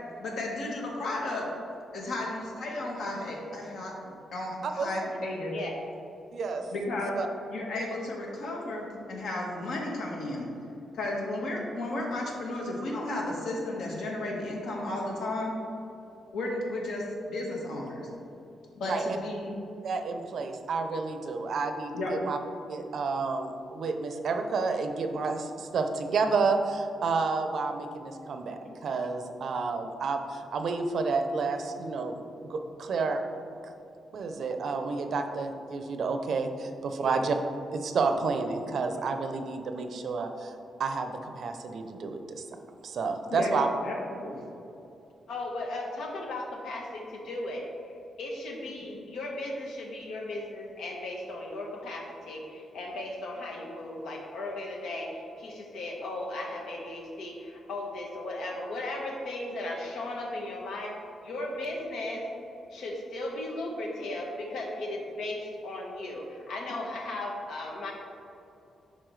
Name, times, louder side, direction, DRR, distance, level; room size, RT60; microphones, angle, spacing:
voice 1, 0.2-1.5 1.9-5.5 6.7-7.2 7.5-10.5 10.9-15.5 16.3-18.1 18.7-19.5 21.9-22.1 43.3-43.5 43.8-44.4, left 2 dB, 70° left, -2 dB, 1.4 m, -33 dB
voice 2, 4.6-5.1 6.3-6.6 7.2-7.3 18.9-19.2 19.8-22.4 22.7-32.2 32.4-33.2 34.1-37.4 37.7-40.5 40.8-42.4 42.8-43.7, right 4 dB, 50° right, 6 dB, 0.5 m, -30 dB
voice 3, 37.0-37.3 45.3-47.9 48.2-62.2 62.7-67.9, left 2 dB, 85° left, -1 dB, 1.3 m, -36 dB
11.0 x 4.2 x 3.2 m, 2.8 s
wide cardioid pair, 170°, 0 cm